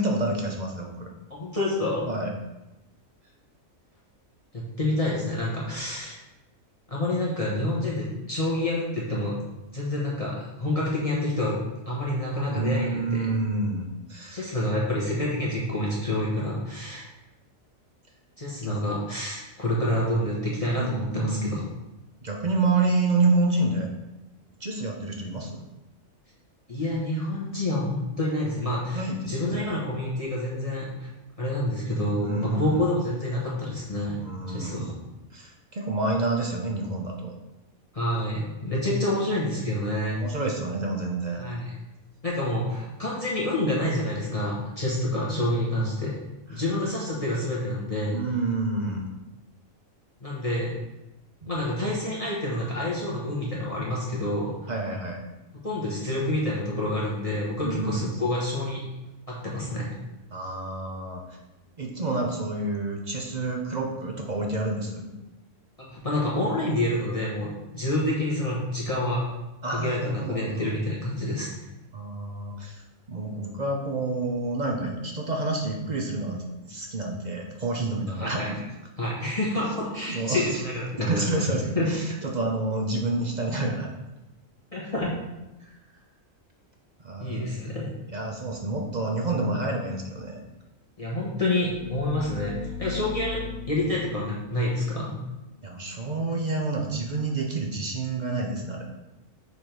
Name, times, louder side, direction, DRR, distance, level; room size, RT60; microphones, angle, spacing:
voice 1, 0.0-1.1 2.1-2.3 12.5-14.5 18.6-18.8 20.8-21.6 22.2-23.9 24.6-25.6 28.9-29.8 32.2-32.9 34.2-37.3 40.1-41.5 48.1-49.1 51.4-51.5 54.7-55.2 57.6-58.1 60.3-61.2 61.8-65.1 69.6-70.7 71.9-72.8 73.1-78.7 80.1-80.6 81.0-83.9 84.8-84.9 87.0-87.5 88.1-90.4 95.6-98.8, right 2 dB, 40° right, 1 dB, 0.7 m, -28 dB
voice 2, 1.3-2.1 4.5-6.2 6.9-9.4 9.7-11.6 11.9-13.2 14.3-17.0 18.4-21.6 26.7-29.0 29.3-31.1 31.4-34.2 34.5-34.9 37.9-40.2 41.4-41.7 42.2-46.2 46.5-48.2 50.2-50.7 51.5-54.7 55.6-58.8 59.3-59.9 65.8-69.3 69.7-71.5 78.1-78.5 79.0-81.4 81.7-81.9 84.7-85.1 87.2-87.9 91.0-93.4 93.7-95.1, left 1 dB, 25° left, -6 dB, 1.3 m, -28 dB
sound 1, 91.5-97.1, left 6 dB, 75° left, 1.6 m, -40 dB
6.7 x 3.5 x 4.6 m, 0.99 s
omnidirectional pair, 1.4 m